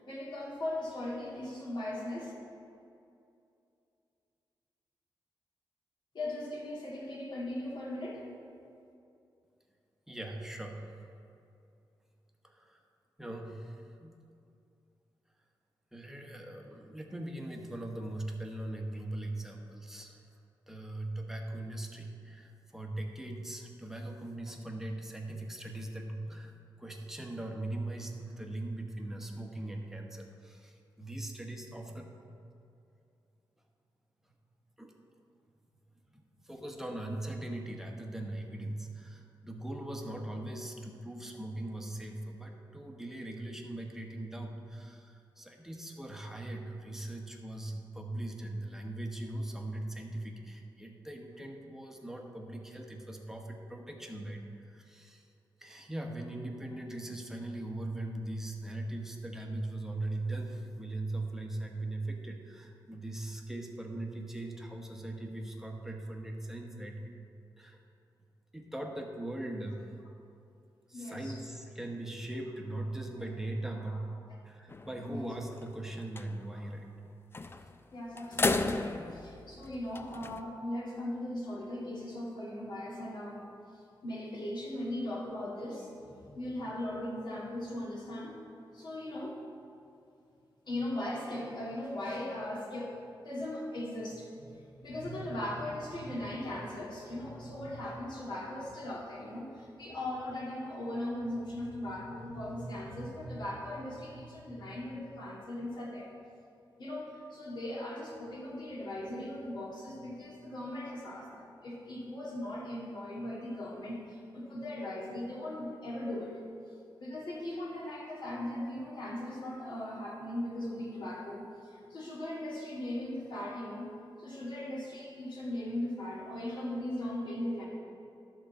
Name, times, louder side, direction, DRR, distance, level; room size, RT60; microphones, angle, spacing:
voice 1, 0.1-2.3 6.1-8.2 70.9-71.4 73.8-74.0 75.1-75.3 76.5-76.7 77.9-83.4 83.7-88.4 88.7-89.4 90.7-93.0 93.2-106.1 106.8-116.4 117.0-123.9 124.2-127.7, left 1 dB, 65° left, -5 dB, 2.3 m, -38 dB
voice 2, 10.1-10.8 12.4-12.8 13.2-14.1 15.9-20.2 20.7-26.5 26.8-32.1 34.8-34.9 36.1-55.3 55.6-67.2 67.6-67.8 68.5-69.9 70.9-74.1 74.4-77.0, right 1 dB, 5° right, 1 dB, 1.0 m, -40 dB
sound 1, 74.7-75.2 75.6-75.7 76.0-76.3 77.3-77.8 78.2-80.4, left 3 dB, 30° left, 0.4 m, -34 dB
11.5 x 3.9 x 6.9 m, 2.5 s
wide cardioid pair, 105°, 8 cm